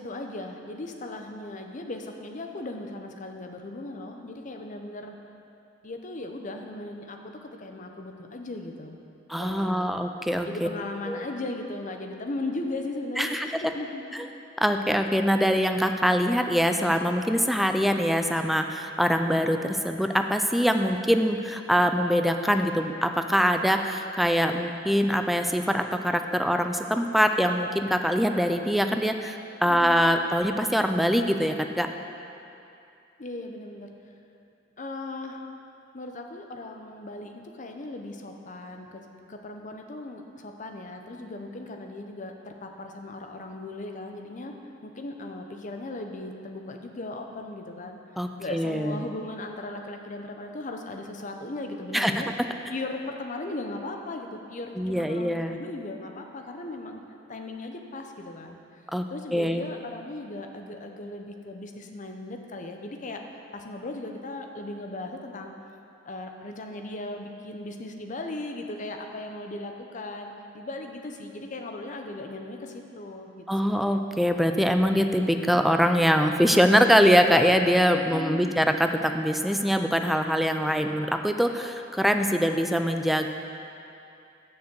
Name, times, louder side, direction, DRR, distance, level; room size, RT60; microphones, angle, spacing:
voice 1, 0.0-5.1 5.8-9.0 9.3-9.9 10.5-14.0 29.7-30.1 33.2-33.9 34.8-35.5 35.9-39.0 39.3-44.6 44.8-48.0 48.4-52.3 52.7-57.0 57.3-58.6 59.1-65.5 66.0-73.5 78.1-78.6, left 2 dB, 40° left, 4 dB, 0.7 m, -37 dB
voice 2, 9.3-10.7 11.1-11.2 13.2-13.5 14.6-31.9 48.2-49.0 51.9-52.1 54.8-55.6 58.9-59.0 59.3-59.6 73.5-83.3, equal, ahead, 6 dB, 0.3 m, -23 dB
6.9 x 6.6 x 6.9 m, 2.7 s
head